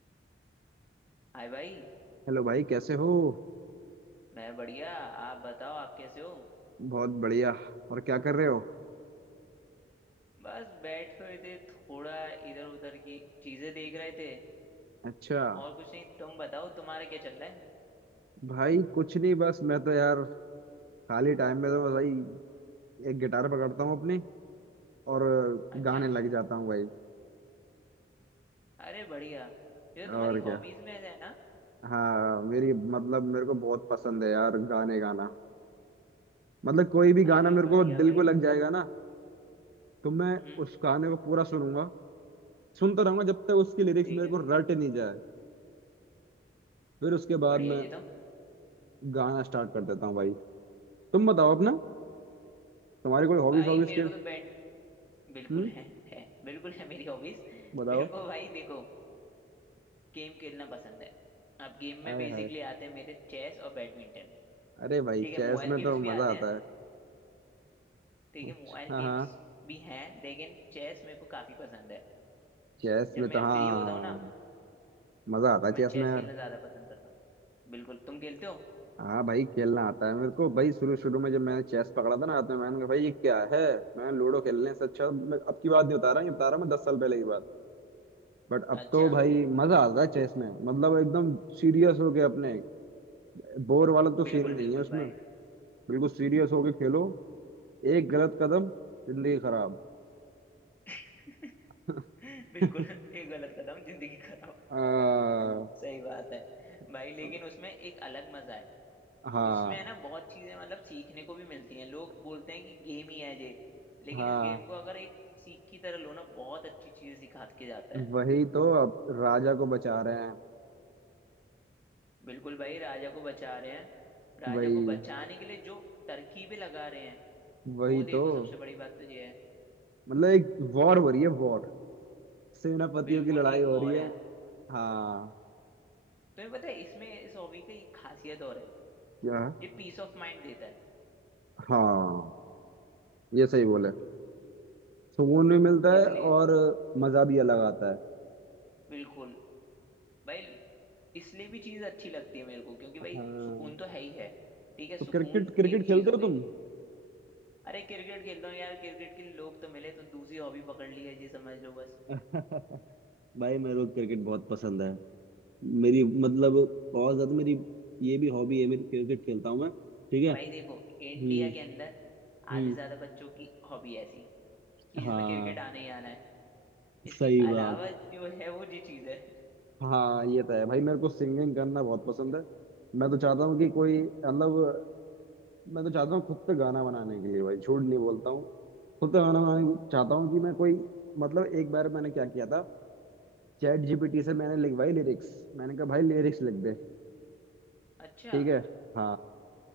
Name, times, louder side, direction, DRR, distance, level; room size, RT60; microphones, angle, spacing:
voice 1, 1.3-1.9 4.3-6.5 10.4-14.4 15.5-17.6 25.7-26.1 28.8-29.5 29.9-31.4 37.2-38.2 40.4-40.6 44.0-44.3 47.5-48.0 53.5-54.5 55.3-58.9 60.1-61.1 61.6-64.3 65.2-66.5 68.3-69.3 69.6-72.0 73.1-74.2 75.7-77.1 77.7-78.6 88.7-89.1 94.2-95.1 100.9-101.5 102.2-104.5 105.4-108.7 109.4-113.6 114.0-115.1 115.4-118.1 122.2-123.9 124.4-127.2 127.8-129.4 133.0-134.1 136.4-138.7 139.6-140.8 145.9-146.3 148.9-149.4 150.2-150.6 151.1-154.3 154.8-156.3 157.6-161.9 170.3-171.9 172.5-174.2 174.9-176.2 177.1-179.2 198.0-198.5, left 1 dB, 10° left, 3 dB, 1.7 m, -43 dB
voice 2, 2.3-3.4 6.8-8.6 15.0-15.6 18.4-20.3 21.1-22.4 23.0-24.2 25.1-26.9 30.1-30.6 31.8-35.3 36.6-38.9 40.0-41.9 42.8-45.2 47.0-47.9 49.0-50.4 51.1-51.8 53.0-54.1 55.5-55.7 57.7-58.1 62.0-62.5 64.8-66.6 68.4-68.5 68.9-69.3 72.8-74.2 75.3-76.3 79.0-87.4 88.5-92.6 93.5-95.1 95.9-97.1 97.8-98.7 99.1-99.8 101.9-102.0 102.6-102.7 104.7-105.7 109.2-109.8 114.1-114.6 117.9-120.4 124.5-125.0 127.7-128.5 130.1-131.6 132.6-134.1 134.7-135.3 139.2-139.5 141.6-142.3 143.3-143.9 145.2-148.0 153.1-153.7 155.1-156.4 162.1-162.8 163.3-165.0 165.6-167.7 168.0-169.7 170.1-170.4 171.2-171.5 172.5-172.8 175.0-175.5 177.2-177.8 179.8-182.4 182.9-184.8 185.7-188.4 189.0-190.9 191.2-192.7 193.6-195.2 195.5-196.8 198.3-198.6 198.9-199.2, right 4 dB, 55° right, 17 dB, 0.4 m, -27 dB
27.5 x 26.0 x 4.9 m, 2.9 s
head